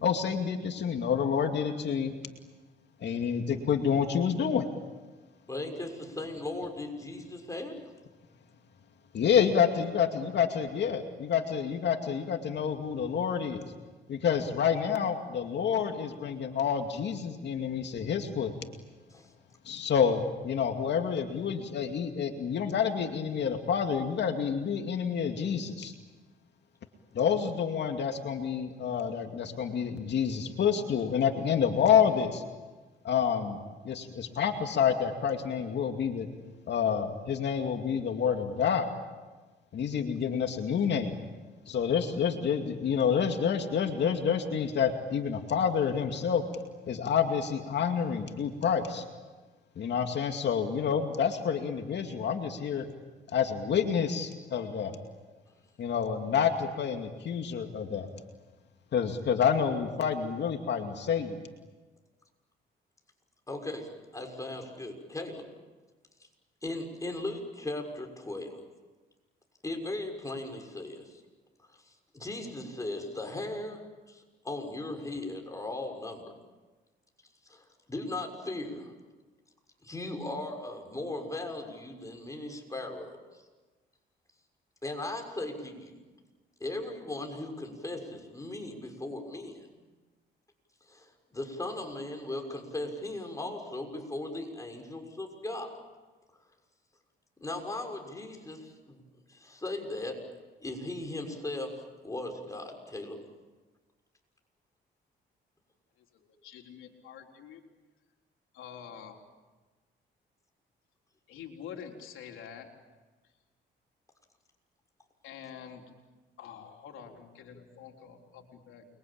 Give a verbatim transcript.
Oh, Satan did this to me. No, the Lord did it to you. And you need to quit doing what you was doing. But ain't this the same Lord that Jesus had? Yeah, you got to, you got to, you got to, yeah, you got to, you got to, you got to know who the Lord is. Because right now, the Lord is bringing all Jesus' enemies to his foot. So, you know, whoever, if you would, uh, he, uh, you don't got to be an enemy of the Father. You got to be, be an enemy of Jesus. Those are the one that's going to be, uh, that, that's going to be Jesus' footstool. And at the end of all this, um, it's, it's prophesied that Christ's name will be the, uh, his name will be the Word of God. And he's even giving us a new name. So there's, there's, you know, there's, there's, there's, there's, there's things that even the Father himself is obviously honoring through Christ. You know what I'm saying? So, you know, that's for the individual. I'm just here as a witness of that. You know, not to play an accuser of that. Because because I know we're fighting, we're really fighting Satan. Okay, that sounds good. Caleb, in, in Luke chapter twelve, it very plainly says, Jesus says, the hairs on your head are all numbered. Do not fear. You are of more value than many sparrows. And I say to you, everyone who confesses me before men, the Son of Man will confess him also before the angels of God. Now, why would Jesus say that if he himself was God, Caleb? It's a legitimate argument. Uh, he wouldn't say that. And, uh, hold on, I'm getting a phone call. I'll be back.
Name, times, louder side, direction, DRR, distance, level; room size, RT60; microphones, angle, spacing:
voice 1, 0.0-2.1 3.0-4.7 9.1-13.7 14.1-18.7 19.7-25.9 27.1-32.4 33.0-33.6 33.8-36.3 36.7-38.9 39.7-41.1 41.7-46.5 46.9-49.1 49.8-52.9 53.3-55.0 55.8-58.1 58.9-61.4, left 7 dB, 60° left, 5 dB, 2.4 m, -28 dB
voice 2, 5.5-7.8 19.1-19.3 63.5-65.4 66.6-68.6 69.6-71.2 72.1-76.3 77.5-78.9 79.8-83.2 84.8-85.9 86.6-89.8 90.9-95.7 97.4-99.0 99.3-100.2 100.6-101.7 102.0-103.2, left 2 dB, 15° left, 3 dB, 6.4 m, -38 dB
voice 3, 106.1-107.6 108.5-109.2 111.3-112.7 115.2-115.8 116.4-118.8, left 8 dB, 85° left, 2 dB, 3.9 m, -46 dB
29.0 x 23.0 x 8.8 m, 1.3 s
cardioid pair, 90°, 20 cm